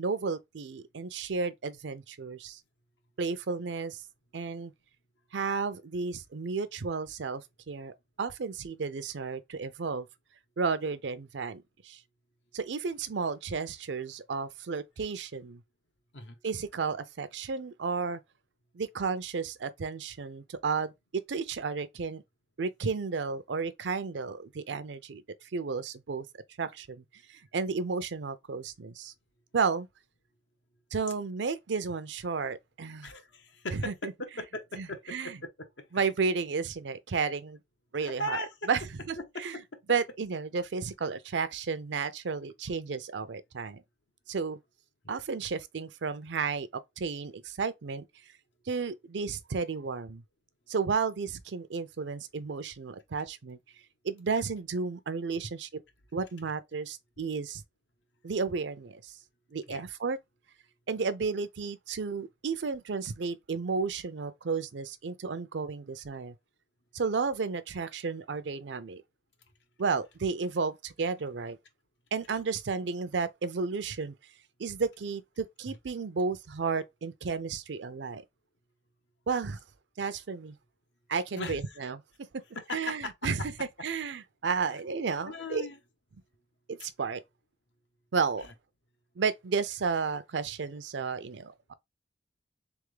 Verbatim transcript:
novelty, and shared adventures, playfulness, and have this mutual self care often see the desire to evolve rather than vanish. So even small gestures of flirtation, Hmm. physical affection, or the conscious attention to odd, to each other can rekindle or rekindle the energy that fuels both attraction and the emotional closeness. Well, to make this one short, my breathing is, you know, getting really hard. But but you know, the physical attraction naturally changes over time. So often shifting from high octane excitement to this steady warmth. So while this can influence emotional attachment, it doesn't doom a relationship. What matters is the awareness, the Yeah. effort, and the ability to even translate emotional closeness into ongoing desire. So love and attraction are dynamic. Well, they evolve together, right? And understanding that evolution is the key to keeping both heart and chemistry alive. Well, that's for me. I can breathe now. Wow, you know, it, it's part. Well, but this uh, questions, uh, you know,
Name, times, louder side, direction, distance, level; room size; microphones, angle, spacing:
voice 1, 0.0-2.6 3.2-4.0 4.3-4.7 5.3-10.1 10.6-12.0 12.5-15.6 16.4-18.2 18.7-22.2 22.6-25.2 25.5-26.3 26.6-29.1 29.5-29.9 30.9-33.1 33.7-34.1 34.8-35.4 35.9-37.6 37.9-38.4 38.7-39.6 39.9-43.8 44.3-44.6 45.1-48.1 48.7-50.2 50.7-53.6 54.0-55.7 56.1-57.6 58.2-59.2 59.5-60.2 60.9-66.3 66.9-69.0 69.8-71.6 72.1-74.1 74.6-78.2 79.3-79.6 80.0-80.6 81.1-82.0 82.7-83.5 83.8-85.7 86.7-87.2 88.1-88.5 89.2-91.7, right 5 dB, 85° right, 0.5 m, -32 dB
voice 2, 33.0-35.9 37.9-38.5 39.2-39.3 39.5-39.6 59.7-59.8 81.4-81.8 82.7-83.0 85.3-85.8 88.4-88.5, left 1 dB, 85° left, 1.0 m, -38 dB
3.7 x 3.5 x 3.3 m
head